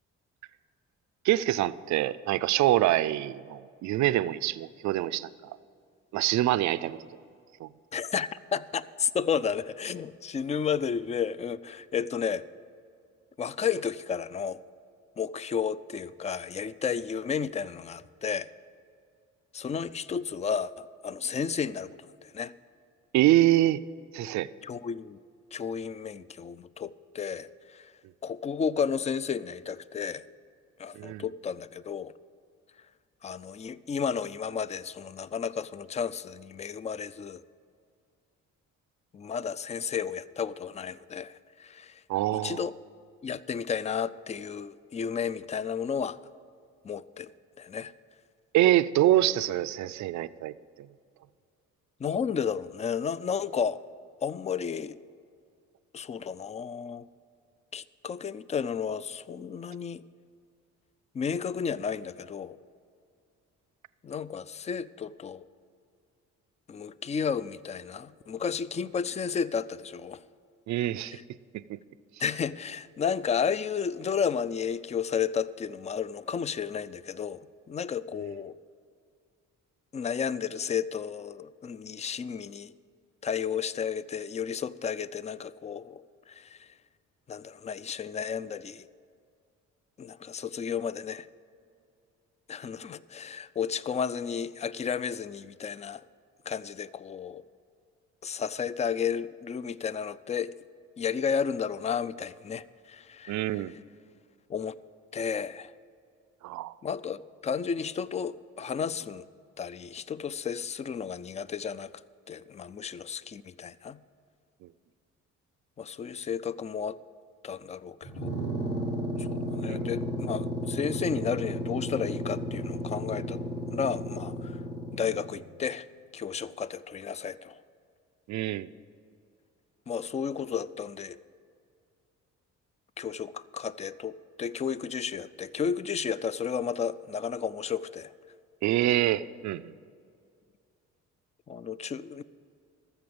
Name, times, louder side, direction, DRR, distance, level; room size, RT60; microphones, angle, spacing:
voice 1, 1.2-5.3 6.1-7.0 7.6-7.7 23.1-23.8 24.1-24.5 31.0-31.2 42.1-42.6 48.5-50.5 70.7-71.2 71.7-71.8 103.3-103.7 106.4-106.7 119.7-119.9 128.3-128.7 138.6-139.7, right 14 dB, 70° right, 16 dB, 0.4 m, -25 dB
voice 2, 7.9-12.5 13.4-14.6 15.2-18.5 19.5-22.5 24.6-25.2 25.5-27.9 28.2-30.2 30.8-32.1 33.2-37.4 39.1-42.0 42.3-42.7 43.2-46.2 46.8-47.3 47.6-47.9 52.0-53.8 54.2-55.0 55.9-57.1 57.7-60.0 61.1-62.6 64.0-65.4 66.7-70.2 71.0-71.2 72.2-78.5 79.9-82.7 83.2-86.7 87.3-88.9 90.0-91.3 92.5-96.0 96.5-97.4 98.2-100.6 101.0-103.8 104.5-104.7 105.1-105.7 106.8-109.3 109.6-111.9 112.3-114.0 115.8-117.0 117.4-118.3 119.2-123.4 123.7-124.6 124.9-125.9 126.1-127.6 129.9-131.2 133.0-138.1 141.5-142.2, left 7 dB, 25° left, 18 dB, 0.3 m, -32 dB
sound 1, 118.0-125.4, equal, 50° left, 4.0 m, -33 dB
13.5 x 6.9 x 7.9 m, 2.3 s
cardioid pair, 90°, 30 cm